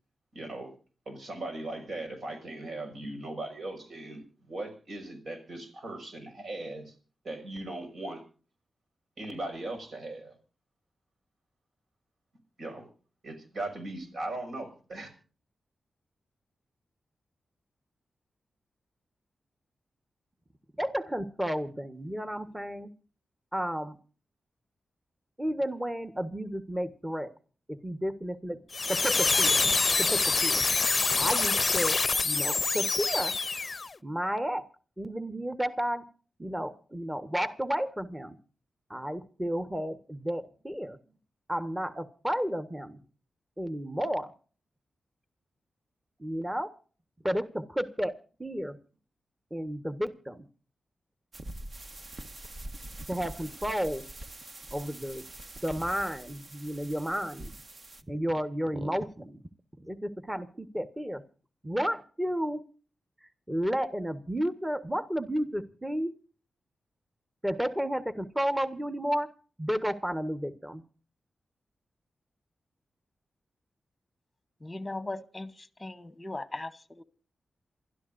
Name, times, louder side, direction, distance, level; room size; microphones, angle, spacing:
voice 1, 0.3-0.7 1.1-7.0 7.2-8.2 9.2-10.3 12.6-12.9 13.2-15.1, right 2 dB, 70° right, 5.9 m, -38 dB
voice 2, 20.8-22.9 23.5-24.0 25.4-27.3 27.7-28.6 28.9-29.6 30.0-30.6 31.1-32.0 32.2-33.3 34.0-34.6 35.0-36.1 36.4-38.4 38.9-41.0 41.5-43.0 43.6-44.3 46.2-46.7 47.2-48.8 49.5-50.5 53.1-54.0 54.7-55.3 55.6-57.5 58.1-59.4 59.8-61.2 61.6-62.6 63.5-66.1 67.4-69.3 69.6-70.8, equal, 10° right, 1.4 m, -32 dB
sound 1, 28.7-33.9, left 4 dB, 45° left, 0.6 m, -26 dB
sound 2, 51.3-58.0, right 1 dB, 45° right, 1.4 m, -44 dB
voice 3, 74.6-77.0, left 2 dB, 15° left, 1.1 m, -38 dB
27.5 x 13.0 x 2.6 m
cardioid pair, 65°, 0 cm